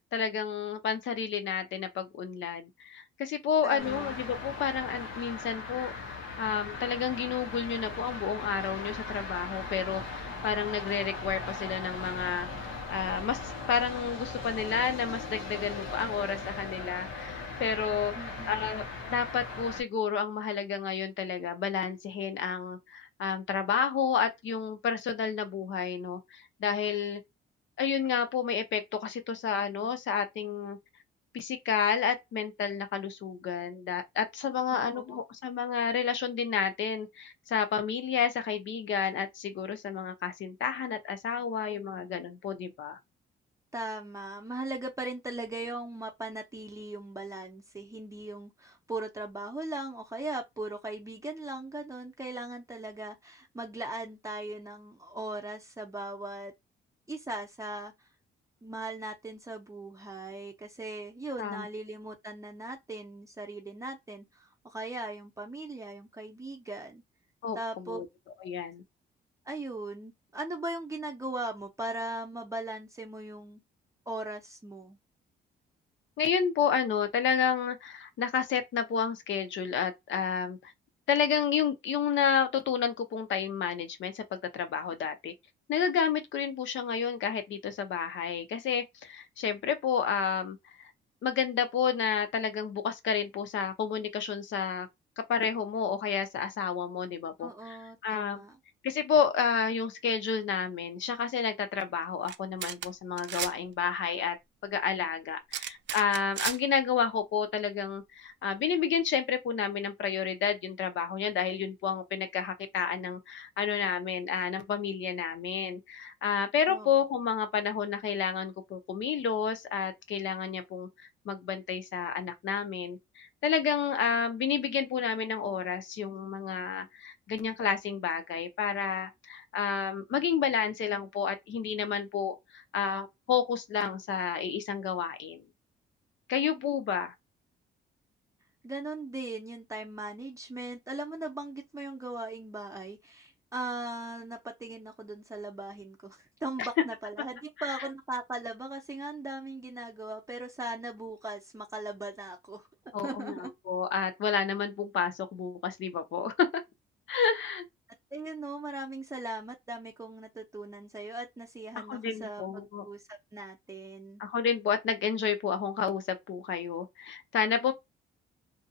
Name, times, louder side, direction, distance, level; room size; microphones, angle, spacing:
voice 1, 0.0-5.9 6.4-12.5 12.9-18.1 18.5-27.2 27.8-30.8 31.3-43.0 61.4-61.6 67.4-68.1 68.4-68.8 76.2-80.7 81.1-85.3 85.7-90.9 91.2-94.9 95.3-97.8 98.0-98.4 98.8-104.4 104.6-120.9 121.2-135.4 136.3-137.1 146.6-146.7 147.6-147.9 152.9-156.6 157.1-157.7 161.8-162.9 164.2-167.7, left 7 dB, 70° left, 0.7 m, -30 dB
voice 2, 3.6-4.2 18.1-18.8 34.7-35.2 43.7-56.5 57.1-58.1 58.6-67.0 67.5-68.0 69.5-73.6 74.1-75.0 97.4-98.6 116.7-116.9 138.6-152.7 153.0-153.5 158.1-164.2, right 2 dB, 15° right, 0.6 m, -39 dB
sound 1, 3.8-19.8, left 4 dB, 90° left, 1.0 m, -39 dB
sound 2, 102.3-102.4 102.6-102.9 103.2-103.5 105.5-106.6, right 11 dB, 65° right, 0.4 m, -33 dB
2.6 x 2.3 x 2.7 m
cardioid pair, 90°, 20 cm